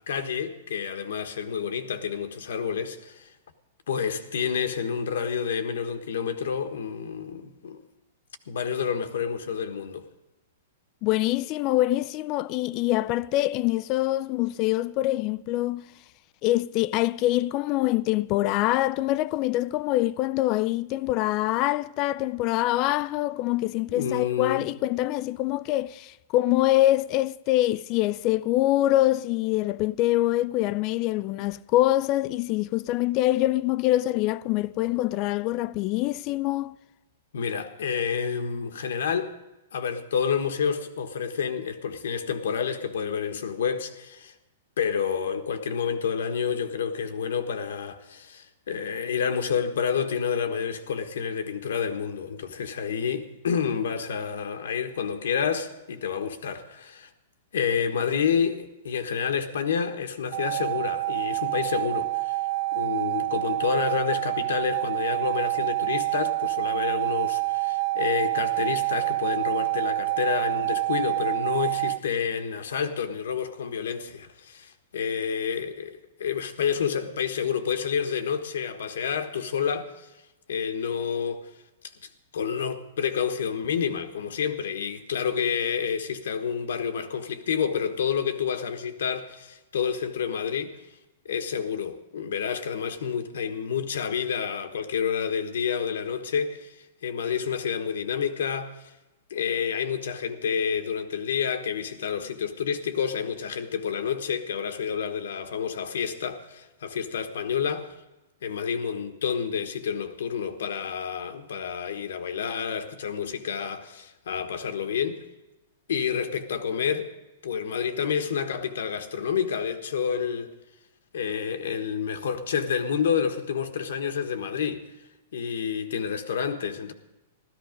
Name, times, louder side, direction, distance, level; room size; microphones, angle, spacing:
voice 1, 0.1-3.3 3.9-7.8 8.5-10.1 23.9-24.7 37.3-39.3 39.7-44.3 44.8-57.1 57.5-62.4 62.7-80.1 80.5-81.5 82.3-90.8 91.2-98.9 99.3-107.9 108.4-115.2 115.9-117.1 117.4-120.5 121.1-124.8 125.3-126.9, left 7 dB, 80° left, 1.3 m, -29 dB
voice 2, 11.0-15.9 16.4-36.8, left 16 dB, 35° left, 0.3 m, -24 dB
sound 1, 60.3-72.0, right 21 dB, 55° right, 0.4 m, -27 dB
13.5 x 13.0 x 5.2 m
hypercardioid pair, 150°, 0 cm